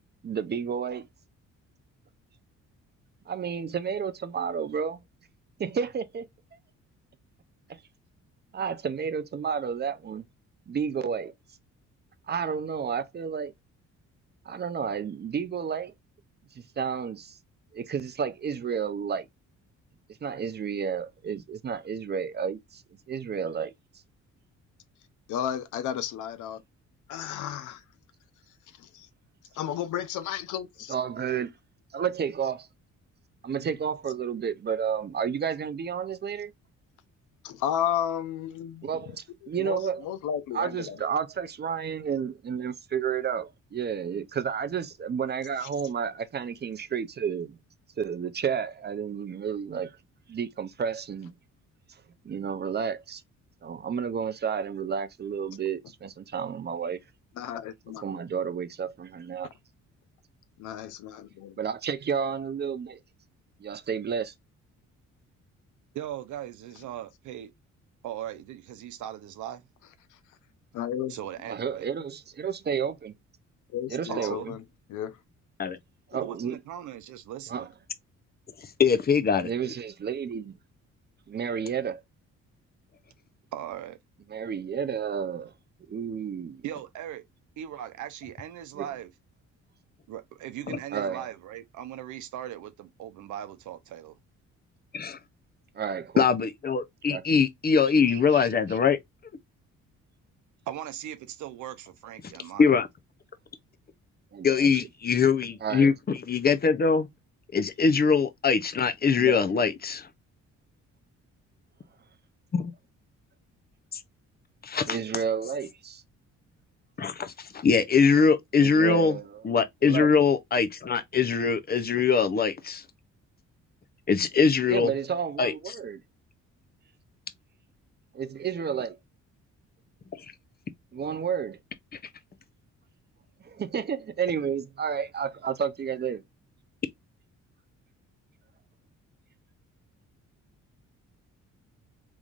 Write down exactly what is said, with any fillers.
The Beagle Whites. I mean, tomato, tomato, bro. Ah, tomato, tomato, that one. Beagle Whites. I don't know. I feel like, I don't know. I, Beagle Light just sounds, because it's like Israel Light. It's not Israel. It's, it's not Israelites. It's Israelites. Yo, I, I gotta slide out. Ah, I'm gonna go break some ankles. It's all good. I'm gonna take off. I'm gonna take off for a little bit, but um, are you guys gonna be on this later? Um. Well, you know most, what? Most likely. I'll just I'll text Ryan and and then figure it out. Yeah, because I just when I got home, I, I kind of came straight to to the chat. I didn't even really like decompress and you know relax. So I'm gonna go inside and relax a little bit, spend some time with my wife nice, until man. my daughter wakes up from her nap. Nice, man. But I'll check y'all in a little bit. Y'all stay blessed. Yo, guys, it's uh, paid. Oh, all right, because he started this live. Right. So it it'll, it'll it'll stay open. It'll stay open. Yeah. Oh, what's in the comments? Just listen. Huh? Yeah, P got it. It was his lady, Marietta. All right, Marietta. Ooh. Yo, Eric, E-Rock, actually end this live. If you can end this right. live, right? I'm gonna restart it with the Open Bible Talk title. All right, cool. Nah, but yo, E E E O E, you realize that though, right? I want to see if it still works for Frankie. You're right. Yo, E, you hear me? Right. You, you get that though? It's Israelites, not Israelites. Israelites. Yeah, Israel, Israel, yeah. Israelites, not Israel, Israelites. It's Israel. Yeah, but it's all one word. It's Israelite. One word. Anyways, all right. I'll, I'll talk to you guys later.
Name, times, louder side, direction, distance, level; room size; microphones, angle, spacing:
voice 1, 0.2-1.1 3.3-5.0 5.6-6.3 7.7-7.8 8.5-10.3 10.7-11.3 12.3-13.5 14.4-15.9 16.5-17.4 17.7-19.3 20.2-22.8 23.1-23.7 30.9-31.5 31.9-32.7 33.4-36.5 38.8-40.1 40.5-47.6 48.0-50.0 50.3-51.3 52.2-53.2 53.6-57.0 58.0-59.5 61.6-63.0 63.6-64.3 71.5-73.1 73.9-74.4 76.1-76.6 77.5-77.7 79.4-80.6 81.3-82.0 84.3-85.5 85.9-86.6 88.8-88.9 90.9-91.3 95.7-96.3 97.1-97.2 104.3-104.9 105.6-105.9 109.2-109.5 114.9-116.0 118.6-119.4 119.8-120.1 124.7-126.0 128.1-129.0 130.9-131.6 133.4-136.2, right 7 dB, 35° right, 0.5 m, -31 dB
voice 2, 25.3-26.6 27.1-27.8 28.8-29.1 29.5-30.9 37.4-38.9 39.6-41.0 57.4-58.0 60.6-61.6 70.7-71.2 73.7-74.6 74.9-75.2, left 9 dB, 85° left, 0.7 m, -33 dB
voice 3, 65.9-67.5 68.0-69.7 71.1-71.9 74.1-74.5 76.2-77.7 83.5-84.0 86.6-87.2 87.6-89.1 90.1-94.2 97.8-98.8 100.7-102.7, right 11 dB, 75° right, 0.7 m, -39 dB
voice 4, 78.6-79.5 90.7-90.8 94.9-95.2 96.2-99.0 102.6-102.9 104.4-107.1 107.5-110.1 112.5-112.7 113.9-114.0 114.6-115.0 117.0-119.2 119.4-122.8 124.1-124.9 125.4-125.5 130.1-130.2, left 5 dB, 30° left, 0.6 m, -23 dB
3.6 x 3.1 x 2.4 m
cardioid pair, 90°, 30 cm